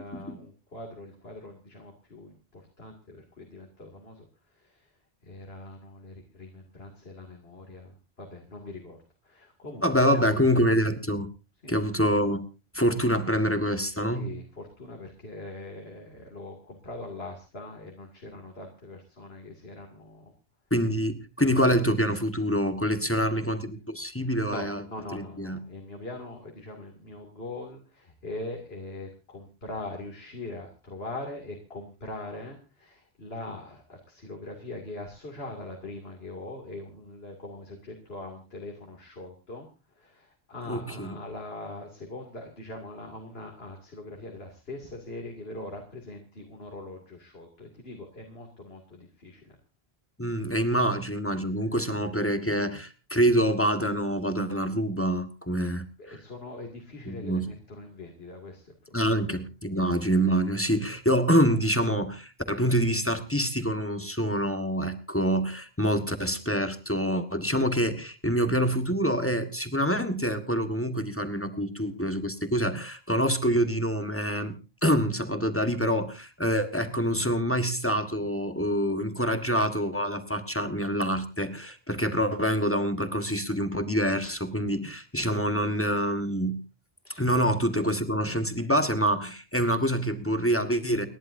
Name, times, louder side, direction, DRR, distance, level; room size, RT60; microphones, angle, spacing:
voice 1, 0.0-2.3 2.8-4.1 5.3-7.9 8.2-9.0 9.3-10.1 11.6-11.8 14.1-20.2 24.5-39.7 40.0-40.1 40.5-49.4 56.0-58.6 87.0-87.2, left 2 dB, 75° left, 2 dB, 2.8 m, -41 dB
voice 2, 9.8-11.3 11.7-12.5 12.7-14.4 20.7-24.8 25.1-25.6 40.7-41.2 50.2-56.2 57.1-57.5 58.9-86.6 87.2-91.1, equal, 15° left, 8 dB, 1.5 m, -26 dB
30.0 x 11.0 x 2.7 m, 0.31 s
omnidirectional pair, 1.0 m